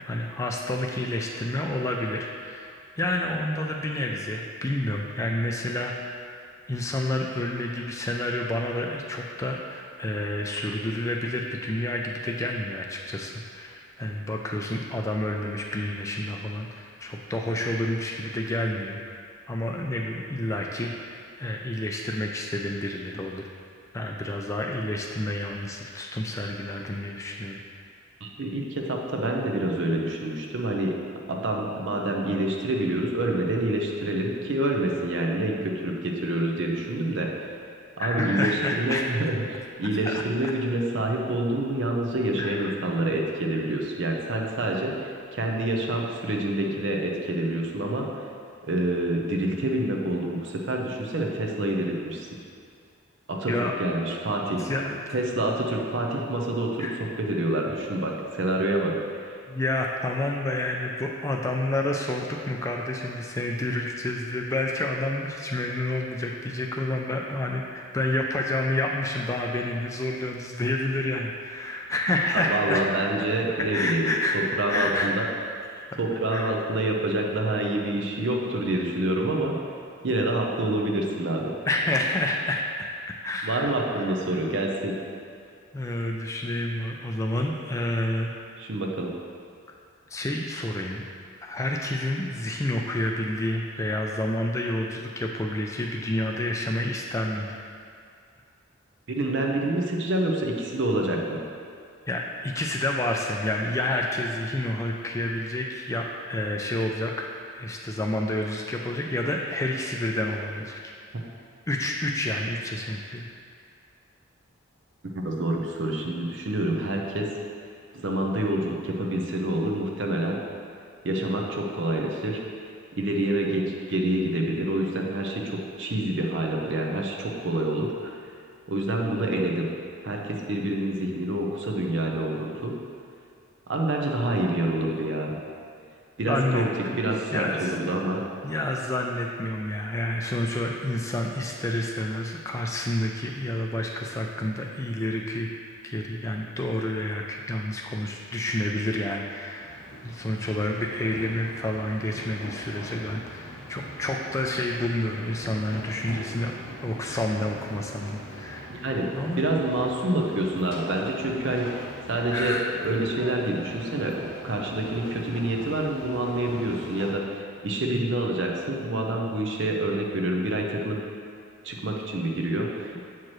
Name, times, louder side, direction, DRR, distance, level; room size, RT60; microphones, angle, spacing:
voice 1, 0.0-6.3 6.7-19.0 19.5-23.4 23.9-27.6 38.0-39.0 40.0-40.5 42.4-42.7 53.5-53.8 54.6-55.0 56.8-57.0 59.5-72.9 73.4-75.1 75.7-76.0 76.3-76.6 81.6-82.7 83.2-84.5 85.7-88.3 90.1-91.1 91.4-97.6 102.1-110.8 111.7-113.3 136.3-137.0 137.3-137.7 138.4-145.5 145.8-156.5 156.8-158.9 159.1-159.4 162.3-162.7 167.9-168.1, left 1 dB, 15° left, 1 dB, 0.3 m, -29 dB
voice 2, 28.2-30.9 31.3-37.3 38.0-48.0 48.6-52.3 53.3-53.5 53.8-54.6 55.1-56.9 57.2-58.9 72.3-75.2 76.0-79.5 80.0-81.5 83.4-84.9 88.6-89.1 99.1-101.4 115.1-117.3 117.9-120.4 121.0-122.4 123.0-128.2 128.7-129.7 130.0-132.7 133.7-135.4 136.2-136.7 136.9-138.2 158.7-159.1 159.4-171.0 171.6-173.0, right 1 dB, 65° right, 0 dB, 0.7 m, -27 dB
sound 1, 149.6-167.1, equal, 90° left, 1.0 m, -42 dB
7.3 x 4.6 x 3.1 m, 2.3 s
head